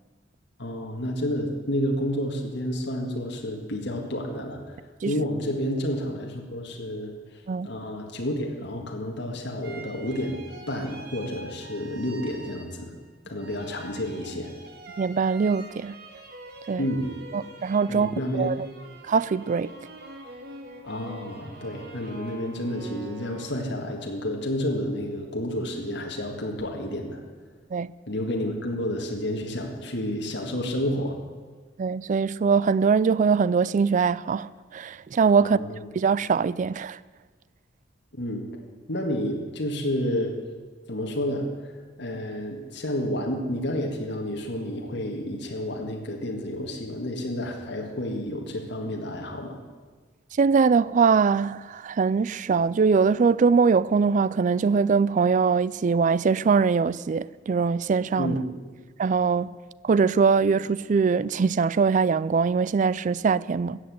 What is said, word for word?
哦，那真的那个工作时间算作是比较短的了，因为我们这边正常来说是，嗯。呃，九点，然后可能到下午的五点半或者是六点这样子，可能比较常见一些。五点半六点，对，嗯，嗯，然后中午那边的 coffee break。哦，对，那你们那边真的其实这样算下来，整个真正的那个工作时间还是要更短一点的，对。留给你们更多的时间去享去享受生活。对，所以说很多人就会有很多兴趣爱好，像我可能就比较少一点。嗯，那你就是怎么说呢？呃，像玩，你刚刚也提到，你说你会以前玩那个电子游戏嘛？那你现在还会有这方面的爱好吗？现在的话很少，就有的时候周末有空的话，可能就会跟朋友一起玩一些双人游戏，这种线上的，嗯，然后或者说约出去去享受一下阳光，因为现在是夏天嘛。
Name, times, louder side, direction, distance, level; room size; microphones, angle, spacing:
voice 1, 0.6-4.8 5.1-7.1 7.6-12.9 13.3-14.5 16.8-17.1 17.9-18.5 20.8-27.2 28.1-31.2 35.4-35.9 38.1-38.5 38.9-40.4 40.9-41.7 42.0-49.6 58.2-58.4, equal, 65° left, 1.9 m, -30 dB
sound 1, 9.6-13.0 13.4-24.0, right 2 dB, 60° right, 1.8 m, -45 dB
voice 2, 15.0-15.9 16.7-16.9 17.3-18.6 19.1-19.7 27.7-27.9 31.8-35.6 36.0-37.0 50.4-58.4 59.0-59.6 59.8-63.8, right 5 dB, 40° right, 0.3 m, -22 dB
14.0 x 8.2 x 8.5 m
head